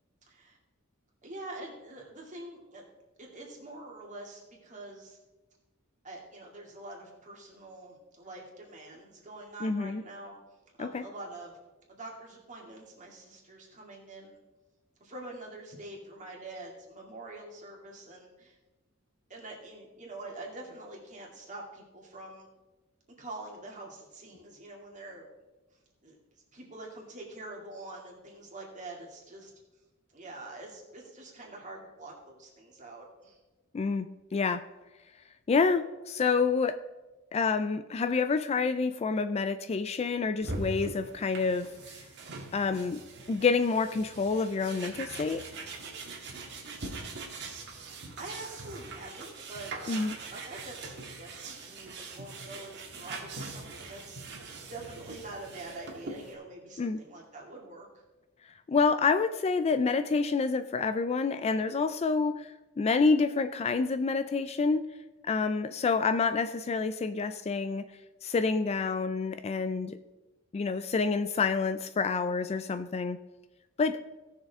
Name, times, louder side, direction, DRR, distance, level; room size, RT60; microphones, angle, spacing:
voice 1, 0.3-0.6 1.2-2.8 3.2-5.2 6.0-10.4 10.8-11.5 11.9-14.4 15.0-18.6 19.3-22.5 23.2-25.3 26.0-26.2 26.5-29.5 30.1-33.4 46.4-46.8 48.2-54.2 54.6-58.0, right 2 dB, 35° right, -2 dB, 2.5 m, -45 dB
voice 2, 9.6-10.0 10.8-11.0 33.7-34.7 35.5-36.8 37.3-42.0 42.5-43.0 43.3-45.4 49.9-50.2 56.8-57.0 58.7-64.8 65.2-67.9 68.2-70.0 70.5-73.2 73.8-74.0, left 4 dB, 30° left, 11 dB, 0.3 m, -28 dB
sound 1, 40.4-56.3, right 3 dB, 55° right, 1.7 m, -42 dB
17.5 x 6.5 x 3.6 m, 1.1 s
head